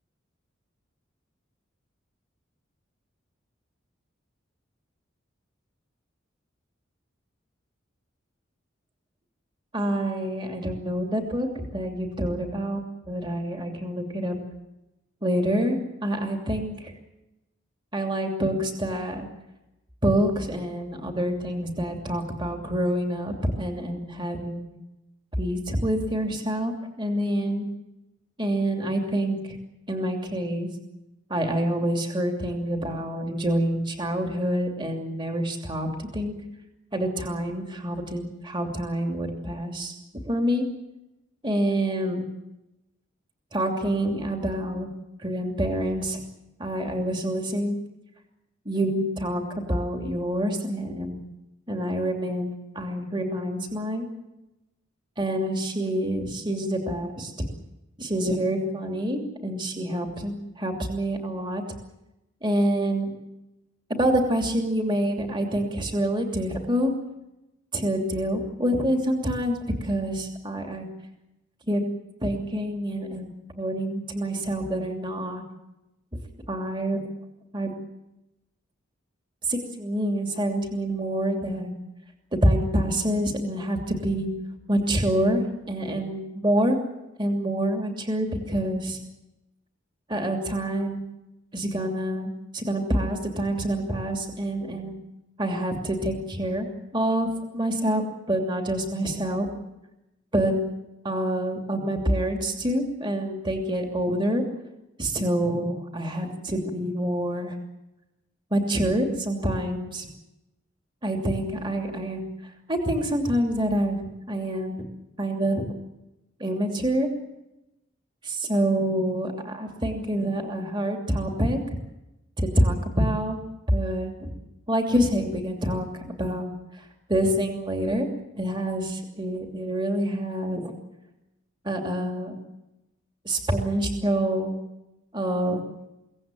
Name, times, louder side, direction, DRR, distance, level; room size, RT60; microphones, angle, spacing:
voice 1, 9.7-14.4 15.2-16.9 17.9-19.3 20.0-24.7 25.4-27.7 28.4-29.6 29.9-30.7 31.3-36.4 36.9-39.9 40.2-40.6 41.4-42.3 43.5-44.9 45.2-46.2 46.6-47.8 48.6-51.2 51.7-54.1 55.2-57.3 58.0-61.6 62.4-63.1 63.9-66.9 67.7-70.9 71.7-71.8 72.2-75.4 76.5-77.1 77.5-77.7 79.4-81.7 82.4-84.3 84.7-85.4 85.7-86.8 87.2-89.0 90.1-91.0 91.5-94.9 95.4-96.7 96.9-99.5 100.3-100.5 101.0-104.4 105.0-107.5 108.5-110.1 111.0-112.2 112.7-114.0 114.3-114.8 115.2-115.7 116.4-117.1 118.2-121.6 122.4-123.4 123.7-124.3 124.7-126.5 126.8-128.1 128.4-130.7 131.6-132.3 133.2-134.5 135.1-135.6, right 1 dB, 25° right, 3 dB, 2.8 m, -27 dB
24.0 x 17.5 x 9.1 m, 0.95 s
head